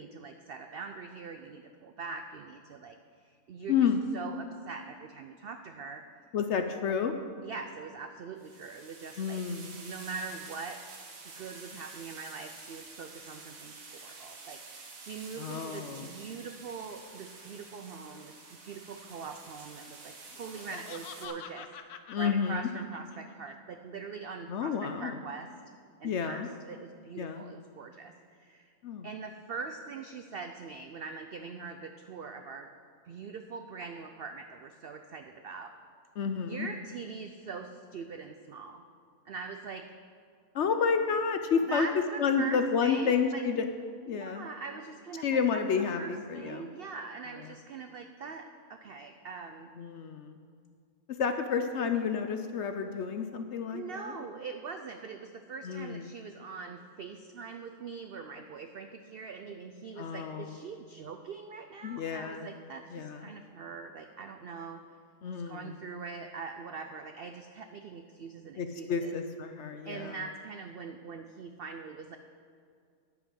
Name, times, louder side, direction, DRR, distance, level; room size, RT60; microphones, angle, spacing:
voice 1, 0.0-3.0 3.2-3.8 4.1-6.0 7.4-9.4 9.7-10.8 11.4-25.5 26.0-28.7 29.0-32.7 33.0-35.7 36.4-38.8 39.3-39.9 41.7-43.4 44.1-45.6 46.0-49.7 53.7-64.8 65.3-69.1 69.9-72.2, right 5 dB, 80° right, 6 dB, 0.5 m, -42 dB
voice 2, 3.7-4.0 6.3-7.2 9.2-9.8 15.4-16.1 22.1-22.7 24.5-25.2 26.0-26.5 27.2-27.4 28.8-29.1 36.2-36.7 40.5-43.7 44.1-44.4 45.2-46.7 49.8-50.4 51.2-54.1 55.6-56.1 60.0-60.5 61.8-62.5 62.9-63.3 65.2-65.8 68.6-70.2, left 6 dB, 65° left, 7 dB, 0.7 m, -30 dB
sound 1, 8.4-21.3, right 4 dB, 65° right, 1.7 m, -49 dB
Laughter, 20.3-23.5, left 8 dB, 90° left, 1.2 m, -47 dB
9.8 x 7.8 x 6.3 m, 2.2 s
omnidirectional pair, 1.6 m